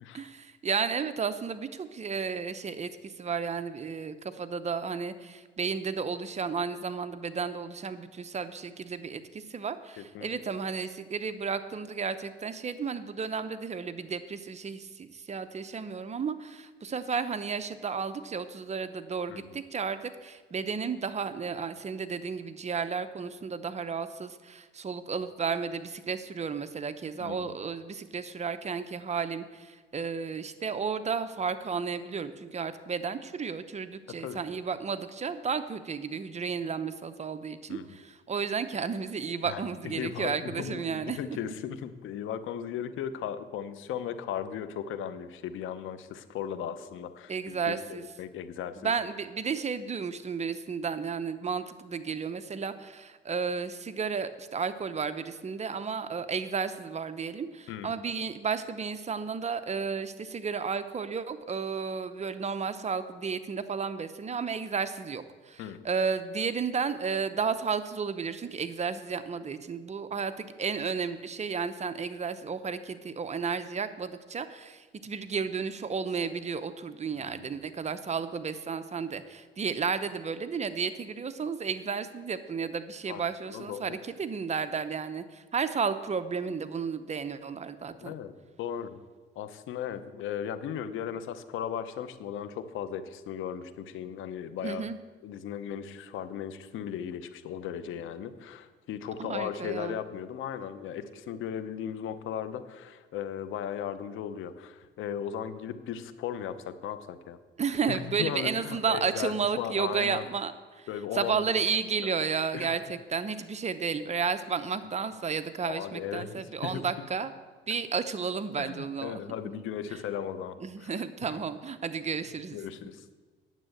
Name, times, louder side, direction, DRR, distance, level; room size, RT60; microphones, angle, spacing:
voice 1, 0.1-41.4 47.3-48.1 48.8-88.1 94.6-94.9 99.2-100.0 107.6-110.9 111.1-117.3 117.7-119.2 119.9-120.0 120.6-122.6, right 5 dB, 35° right, 11 dB, 0.8 m, -33 dB
voice 2, 10.0-10.3 19.3-19.6 27.2-27.6 34.2-34.4 37.7-37.9 39.4-48.9 57.7-57.9 65.6-65.8 77.1-77.5 83.1-83.2 83.5-84.0 88.0-88.3 88.6-89.0 89.4-94.9 95.2-107.4 107.9-110.2 110.9-111.4 112.5-112.8 115.6-116.3 116.6-117.1 118.6-120.9 121.2-121.4 122.5-123.1, left 9 dB, 85° left, 12 dB, 0.8 m, -37 dB
9.3 x 7.6 x 7.8 m, 1.4 s
cardioid pair, 90°, 20 cm